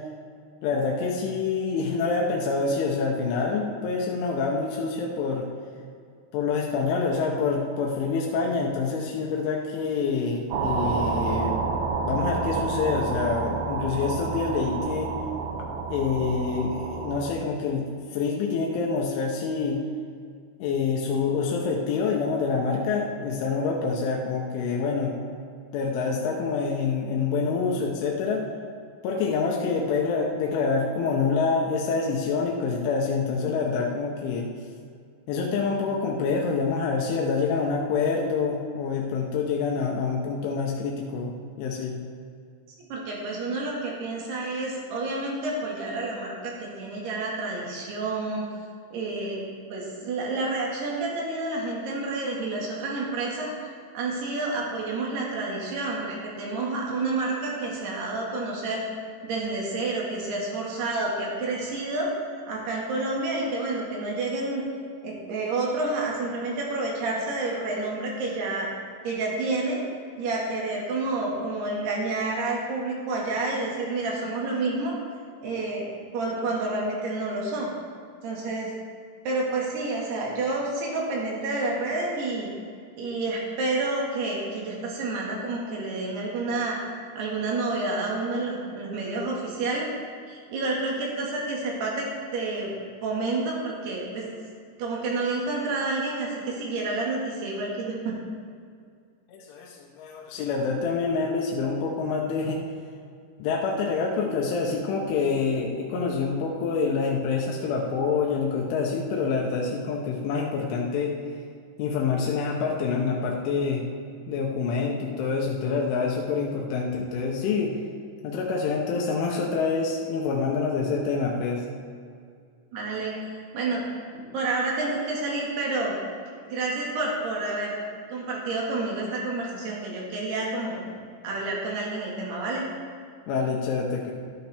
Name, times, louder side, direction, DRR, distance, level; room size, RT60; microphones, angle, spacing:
voice 1, 0.6-5.5 6.3-11.6 12.0-15.1 15.9-17.9 18.1-19.8 20.6-25.1 25.7-28.5 29.0-34.5 35.3-42.0 99.3-102.6 103.4-111.1 111.8-113.8 114.3-117.7 118.2-121.6 133.3-134.1, left 5 dB, 85° left, -1 dB, 3.4 m, -26 dB
sound 1, 10.5-17.3, right 4 dB, 80° right, 2.2 m, -29 dB
voice 2, 42.9-48.5 48.9-49.4 49.7-53.5 53.9-58.8 59.2-62.1 62.5-64.6 65.0-68.7 69.0-69.8 70.2-75.0 75.4-75.9 76.1-77.7 78.2-78.7 79.3-82.5 83.0-86.8 87.2-89.9 90.3-92.1 92.3-92.7 93.0-94.3 94.8-98.2 122.7-123.2 123.5-123.8 124.1-126.0 126.3-127.8 128.1-130.8 131.2-132.6, right 2 dB, 65° right, -3 dB, 3.6 m, -29 dB
13.0 x 11.0 x 3.4 m, 2.2 s
omnidirectional pair, 5.5 m